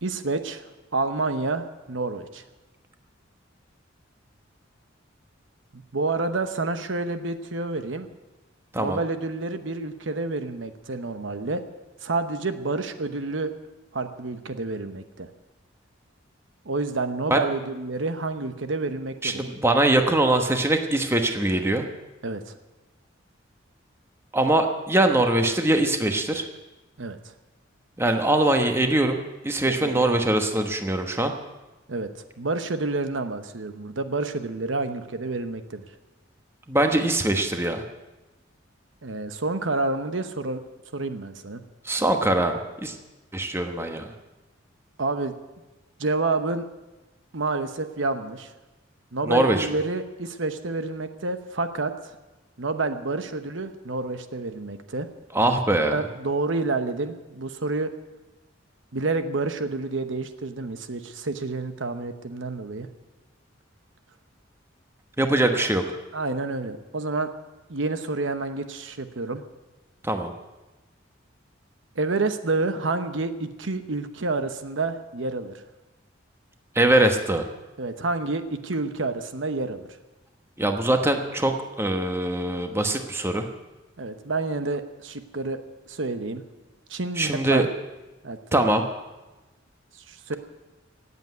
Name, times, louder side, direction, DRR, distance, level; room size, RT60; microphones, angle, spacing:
voice 1, 0.0-2.4 5.7-8.1 8.7-11.6 12.0-13.5 13.9-15.3 16.6-19.4 22.2-22.5 27.0-27.3 29.8-29.9 31.9-32.1 32.4-35.9 39.0-40.6 40.9-41.6 45.0-45.3 46.0-46.7 47.3-48.5 49.1-52.2 52.6-55.1 55.9-57.9 58.9-62.9 66.1-67.3 67.7-69.4 71.9-75.5 77.8-79.9 84.0-85.6 85.9-86.4 86.9-87.7 88.2-88.7 89.9-90.4, right 3 dB, 75° right, 9 dB, 1.0 m, -29 dB
voice 2, 19.2-21.8 24.3-26.5 28.0-31.3 36.7-37.8 41.8-43.0 43.3-44.1 49.2-49.7 55.3-56.0 65.2-66.0 70.0-70.3 76.7-77.5 80.6-83.5 87.2-87.7 88.5-88.8, right 1 dB, 15° right, 5 dB, 1.2 m, -22 dB
17.0 x 8.2 x 9.4 m, 1.1 s
head